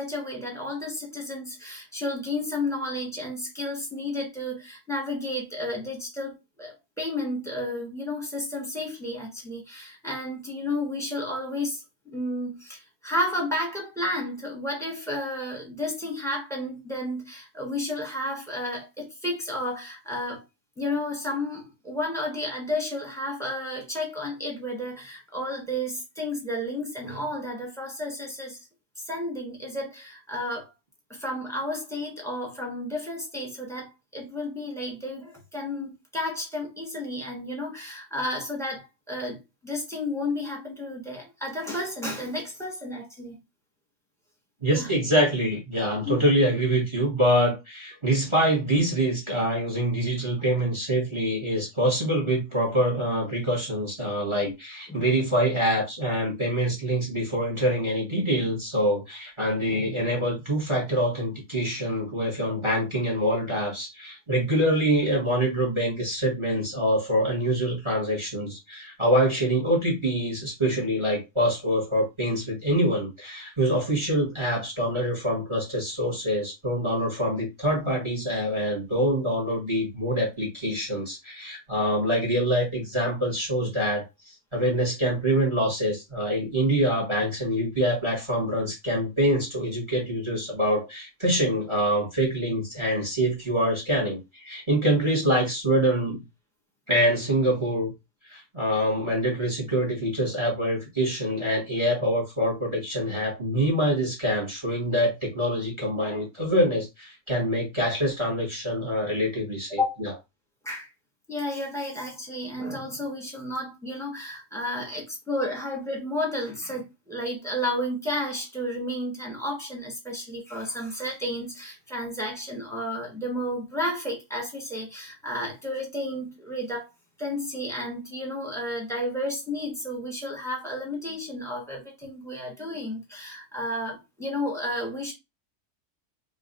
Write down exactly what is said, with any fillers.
such a way that all the citizens should gain some knowledge and skills needed to navigate uh, digital uh, payment uh, you know system safely actually. And you know we shall always mm, have a backup plan to what if uh, this thing happened, then we should have uh, it fixed, or uh, you know some one or the other should have a check on it whether all these things, the links and all that the processes is sending, is it uh, from our state or from different states, so that it will be like they can catch them easily, and you know uh, so that uh, this thing won't be happen to the other person, the next person actually. Yes, exactly. Yeah, I'm totally agree with you. But despite these risks, uh, using digital payments safely is possible with proper uh, precautions, uh, like verify apps and payments links before entering any details. So, and they enable two-factor authentication to if on banking and wallet apps. Regularly uh, monitor bank statements or for unusual transactions. Avoid sharing O T Ps, especially like passwords or pins with anyone. Use official apps downloaded from trusted sources. Don't download from the third parties app and don't download the mode applications. Um, like real life examples shows that awareness can prevent losses. Uh, in India, banks and U P I platform runs campaigns to educate users about phishing, uh, fake links, and safe Q R scanning. In countries like Sweden and Singapore, um, mandatory security features, app verification, and A I-powered fraud protection have minimized scams, showing that technology combined with awareness can make cashless transaction uh, relatively safe. Yeah. Yeah, you're right, actually, and also we should not, you know, uh, explore hybrid models such like allowing cash to remain an option, especially for some certain transaction or demographic, as we say, uh, to retain redundancy and you know uh, diverse needs. So we should have a limitation of everything we are doing. Uh, you know, uh, we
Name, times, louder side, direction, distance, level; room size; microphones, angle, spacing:
voice 1, 0.0-20.4 20.8-28.6 29.0-30.7 31.1-43.4 44.7-44.9 46.0-46.2 54.4-54.5 54.9-55.1 109.7-110.0 110.6-110.9 111.3-126.9 127.2-135.1, left 1 dB, ahead, 1.4 m, -32 dB
voice 2, 44.6-96.2 96.9-97.9 98.2-109.8, equal, 25° right, 1.4 m, -25 dB
5.0 x 2.5 x 2.6 m
omnidirectional pair, 1.3 m